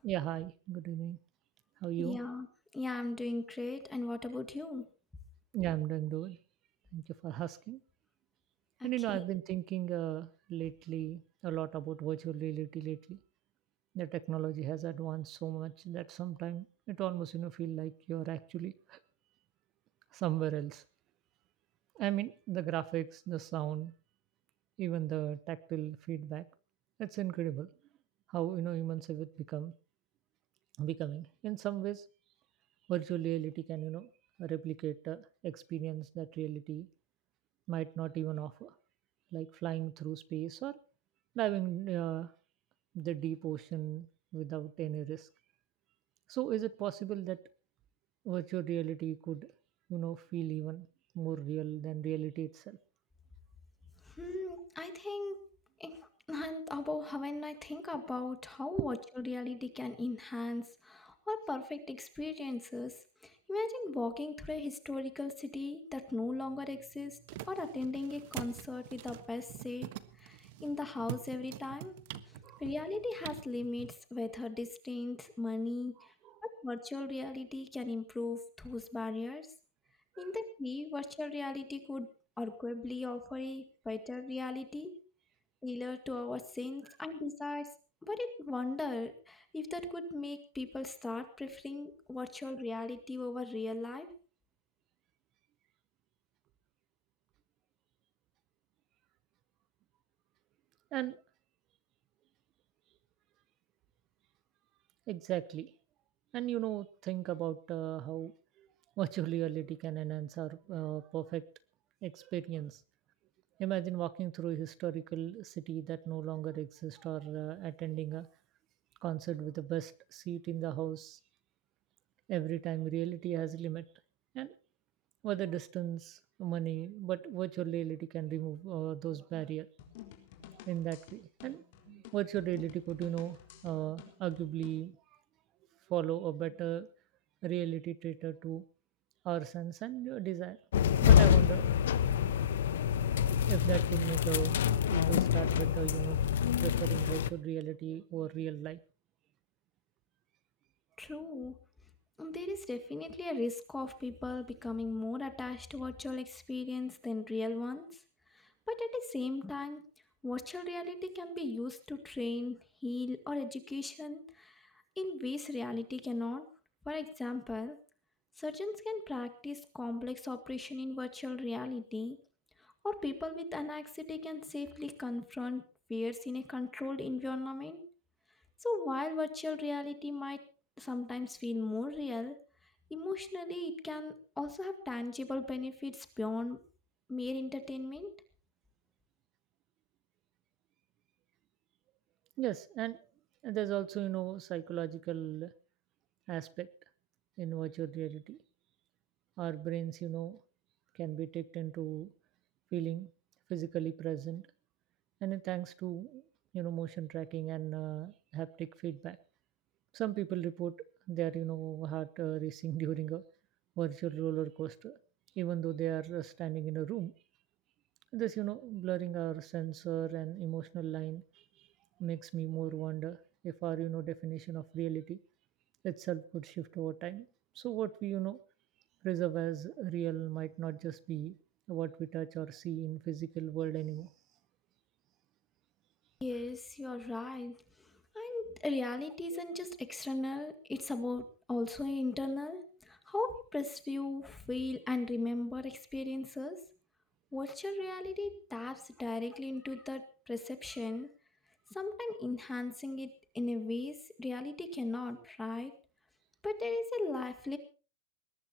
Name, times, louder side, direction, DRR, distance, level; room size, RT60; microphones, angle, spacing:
voice 1, 0.0-1.2 1.8-2.2 5.5-6.4 6.9-7.8 8.8-13.2 13.9-19.0 20.1-20.8 21.9-23.9 24.8-26.4 27.0-27.7 28.3-29.7 30.8-32.0 32.9-34.1 34.4-36.9 37.7-38.7 39.3-40.8 41.4-42.3 42.9-44.1 44.3-45.3 46.3-47.4 48.2-49.5 49.9-50.9 51.1-52.8 58.8-58.9 72.4-72.6 76.2-76.4 80.2-80.3 100.9-101.2 105.1-105.7 106.3-108.3 108.6-108.7 109.0-111.4 112.0-112.8 113.6-118.3 119.0-121.2 122.3-123.8 124.3-124.5 125.2-129.7 130.7-133.4 133.6-135.0 135.9-136.9 137.4-138.6 139.2-140.6 141.0-141.7 143.5-144.6 144.9-146.2 146.6-148.8 192.4-193.0 193.4-195.5 196.3-196.7 197.4-198.4 199.4-200.4 200.9-202.1 202.7-203.1 203.5-204.4 205.2-206.2 206.5-209.2 209.9-210.7 211.1-213.2 213.8-215.0 215.4-217.1 218.1-221.2 222.0-223.2 223.4-225.2 225.8-227.3 227.5-228.4 229.0-231.3 231.7-234.1 239.3-239.4, right 13 dB, 25° right, 17 dB, 0.7 m, -36 dB
voice 2, 2.0-2.5 2.7-4.9 8.8-9.2 54.1-55.4 55.8-56.0 56.3-63.0 63.2-67.2 67.5-69.9 70.2-72.0 72.6-75.9 76.6-79.5 80.2-82.1 82.4-84.9 85.6-87.7 88.0-94.1 151.0-151.5 152.2-157.9 158.7-159.8 160.2-164.7 165.0-166.4 166.9-167.8 168.4-172.2 172.8-175.6 175.9-177.8 178.6-180.4 180.8-182.4 182.9-186.6 187.1-188.1 236.2-237.6 238.1-246.6 247.3-251.1 251.7-255.7 256.4-257.6, left 2 dB, 5° left, 6 dB, 1.9 m, -38 dB
sound 1, 66.1-73.9, right 13 dB, 45° right, 1.3 m, -46 dB
sound 2, 129.8-134.9, left 11 dB, 45° left, 4.4 m, -53 dB
sound 3, 140.7-147.3, left 9 dB, 80° left, 1.1 m, -27 dB
21.0 x 19.0 x 2.9 m, 0.35 s
supercardioid pair, 170°, 0 cm